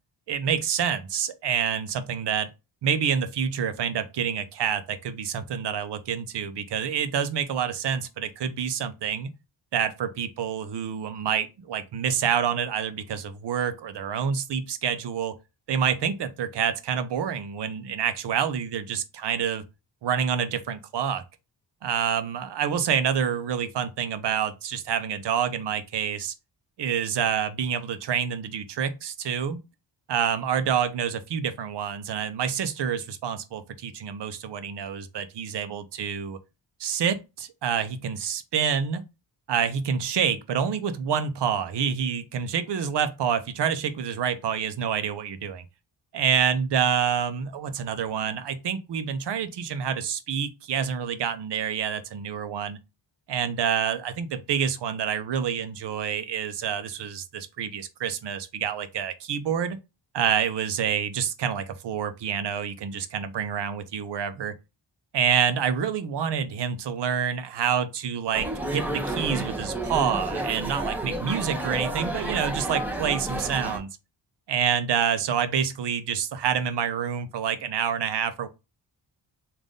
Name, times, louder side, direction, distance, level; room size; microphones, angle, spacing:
voice 1, 0.3-2.5 2.8-9.3 9.7-15.3 15.7-19.6 20.0-21.2 21.8-26.3 26.8-29.6 30.1-36.4 36.8-39.0 39.5-45.6 46.1-52.8 53.3-59.8 60.1-64.5 65.1-73.9 74.5-78.5, right 8 dB, 65° right, 0.7 m, -27 dB
sound 1, 68.3-73.8, right 1 dB, 5° right, 0.8 m, -30 dB
3.4 x 2.6 x 3.7 m
cardioid pair, 75°, 45 cm